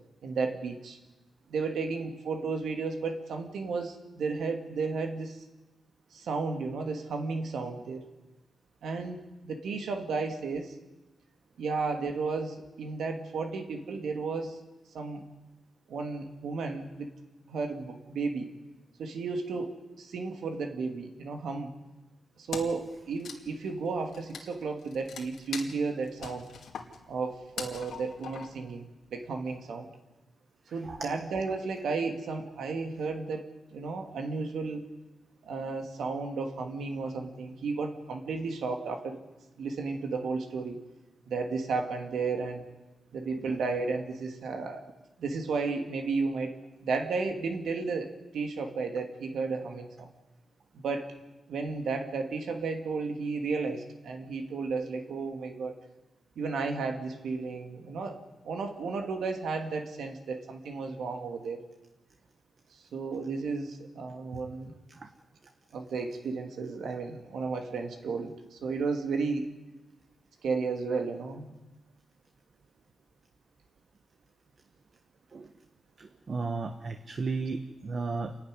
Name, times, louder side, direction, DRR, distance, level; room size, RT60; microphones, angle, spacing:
voice 1, 0.2-1.0 1.5-5.4 6.1-8.1 8.8-10.8 11.6-14.6 14.9-15.2 15.9-17.1 17.5-18.5 19.0-21.7 22.4-26.5 27.1-28.9 29.1-29.9 30.7-34.8 35.4-39.2 39.6-40.8 41.3-42.7 43.1-44.9 45.2-50.1 50.8-51.1 51.5-55.8 56.4-61.6 62.7-64.7 65.7-69.5 70.4-71.5, right 4 dB, 85° right, 4 dB, 2.4 m, -33 dB
Wood, 22.5-22.9 23.1-28.7, left 6 dB, 80° left, 2.2 m, -42 dB
voice 2, 30.8-31.1 43.5-43.6 64.9-65.1 75.3-75.5 76.0-78.4, right 4 dB, 45° right, 7 dB, 1.2 m, -34 dB
27.5 x 11.5 x 9.9 m, 1.1 s
wide cardioid pair, 115°, 0 cm